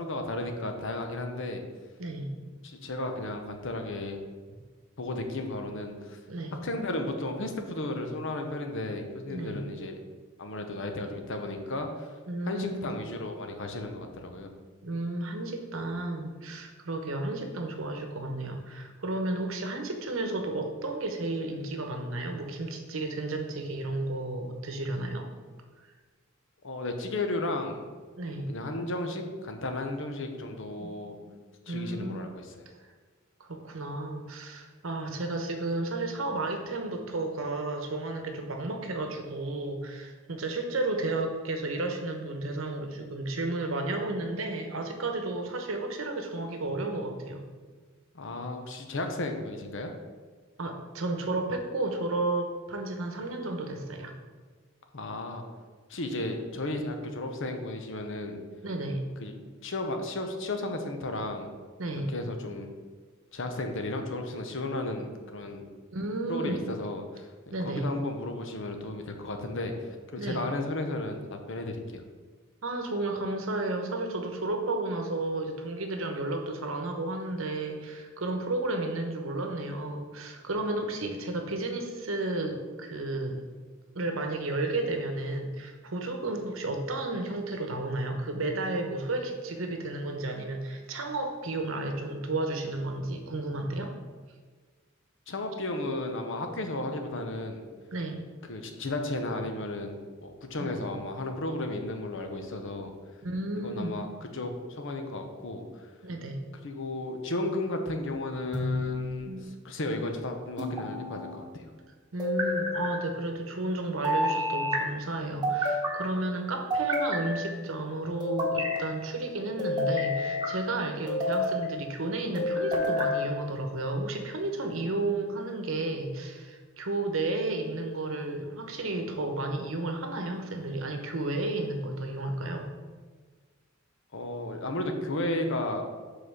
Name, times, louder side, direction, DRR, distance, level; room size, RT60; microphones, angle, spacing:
voice 1, 0.0-1.6 2.6-4.2 5.0-6.2 6.6-9.9 10.4-12.1 12.4-14.5 26.6-27.9 28.5-31.1 31.7-32.6 48.1-49.9 54.9-55.4 55.9-58.4 59.2-59.3 59.6-61.5 61.9-62.7 63.3-65.6 66.3-72.0 95.3-97.6 98.5-102.9 103.5-105.9 106.6-109.3 109.6-111.6 134.1-135.8, left 2 dB, 65° left, 5 dB, 0.8 m, -34 dB
voice 2, 2.0-2.4 6.3-6.6 9.3-9.6 12.3-13.0 14.8-25.3 28.2-28.5 30.8-30.9 31.3-31.4 31.7-32.2 33.4-47.5 50.6-54.1 58.6-59.1 61.8-62.2 65.9-66.7 67.5-67.9 70.2-70.4 72.6-83.4 83.9-93.9 97.9-98.3 100.6-100.7 103.2-104.0 106.0-106.4 109.3-109.5 112.1-132.7, right 2 dB, 75° right, 4 dB, 0.9 m, -32 dB
sound 1, 108.5-109.2 110.6-111.3 112.2-113.0 114.0-114.8 115.4-116.1 116.7-117.6 118.2-118.8 119.6-120.5 121.1-121.6 122.4-123.2, left 1 dB, 20° right, 1.1 m, -29 dB
5.4 x 4.1 x 6.1 m, 1.5 s
head